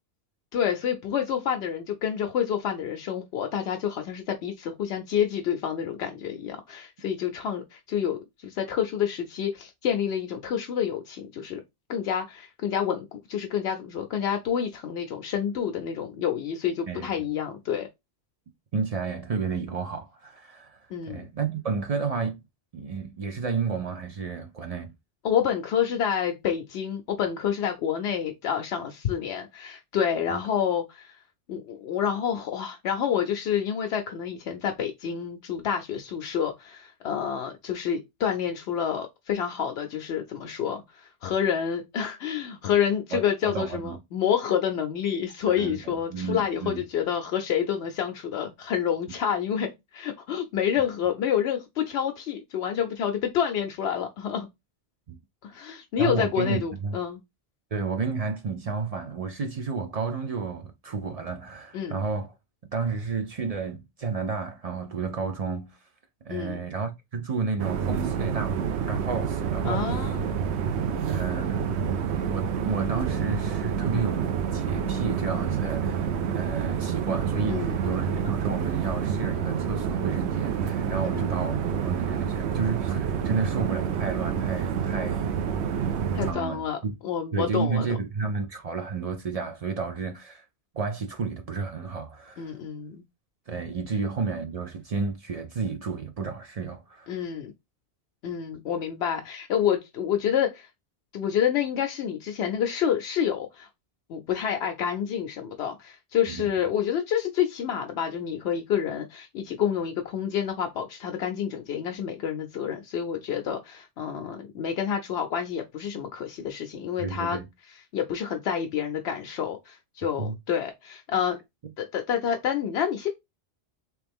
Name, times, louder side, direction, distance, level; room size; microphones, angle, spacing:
voice 1, 0.5-11.6 11.9-17.9 20.9-21.2 25.2-31.2 31.5-54.5 55.4-57.2 61.7-62.0 66.3-66.6 69.7-70.3 77.5-77.8 81.1-81.3 86.1-88.0 92.4-93.0 97.1-97.5 98.2-100.7 101.1-103.7 104.1-117.4 117.9-121.4 121.8-123.1, left 8 dB, 80° left, 0.8 m, -28 dB
voice 2, 18.7-22.4 22.7-24.9 30.3-30.4 43.1-44.0 45.6-46.8 55.1-55.2 56.0-57.0 57.7-62.3 62.7-65.8 66.2-68.6 68.9-70.1 71.1-71.7 72.3-85.4 86.2-86.9 87.3-90.5 90.7-92.6 93.5-97.1 106.3-106.4 117.0-117.5 120.2-120.4, right 5 dB, 50° right, 0.5 m, -31 dB
sound 1, 67.6-86.3, right 7 dB, 85° right, 0.9 m, -28 dB
3.2 x 2.9 x 3.4 m
omnidirectional pair, 1.1 m